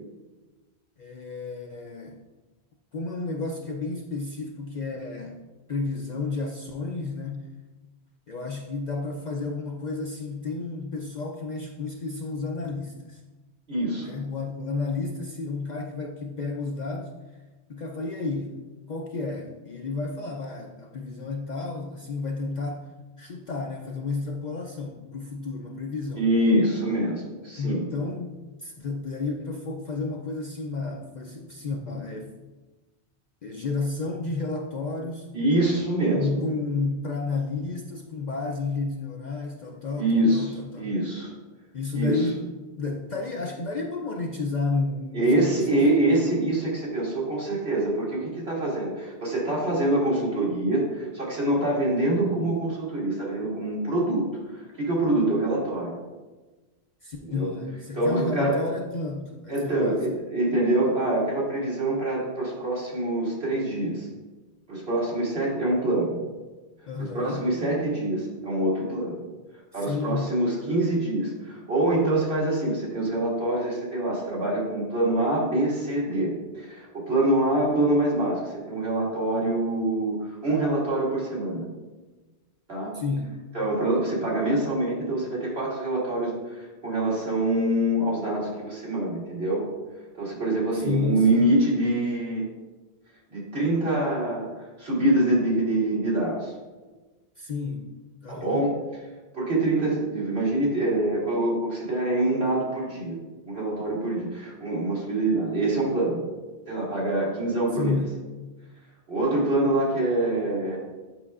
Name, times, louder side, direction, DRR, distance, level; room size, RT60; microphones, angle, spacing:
voice 1, 1.0-2.2 2.9-7.5 8.3-13.2 14.0-17.1 17.7-18.6 18.9-22.9 23.2-26.3 27.6-32.3 33.4-35.3 36.1-41.0 41.7-42.4 42.8-45.7 46.0-46.2 57.0-60.0 66.9-67.4 69.7-70.3 82.9-83.4 90.8-91.4 97.4-97.9 98.2-98.7 107.7-108.2, left 3 dB, 55° left, 1 dB, 0.5 m, -31 dB
voice 2, 13.7-14.1 26.2-27.8 35.3-36.4 40.0-41.3 41.9-42.2 45.1-55.9 57.2-57.5 58.0-58.6 59.5-64.1 64.7-66.1 67.0-69.2 69.7-81.7 82.7-82.9 83.5-89.6 90.2-92.4 93.3-96.5 98.3-98.8 99.3-103.1 103.5-106.2 106.7-108.0 109.1-110.8, right 1 dB, 65° right, -6 dB, 2.4 m, -25 dB
8.7 x 5.7 x 2.4 m, 1.2 s
omnidirectional pair, 1.1 m